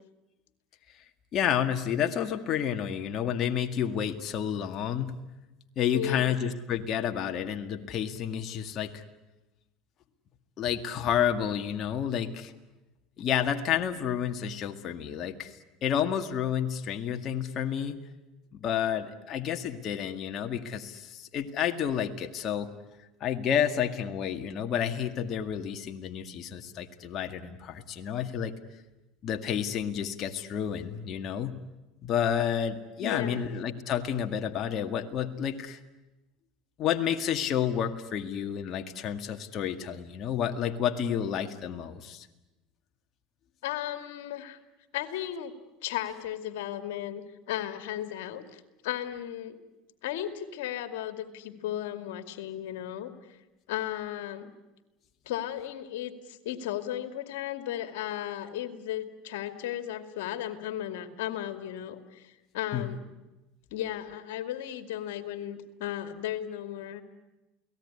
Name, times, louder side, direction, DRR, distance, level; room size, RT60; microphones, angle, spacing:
voice 1, 1.3-5.1 5.8-9.0 10.6-12.5 13.2-18.0 18.5-22.7 23.2-28.5 29.2-31.5 32.0-35.8 36.8-42.3 62.7-62.9, left 9 dB, 45° left, 6 dB, 1.9 m, -30 dB
voice 2, 5.9-6.4 33.0-33.4 43.6-44.6 44.9-45.5 45.8-49.6 50.0-53.1 53.7-54.5 55.3-63.1 63.7-67.0, left 12 dB, 80° left, 9 dB, 2.4 m, -35 dB
29.5 x 18.5 x 9.9 m, 1.0 s
supercardioid pair, 105°, 0 cm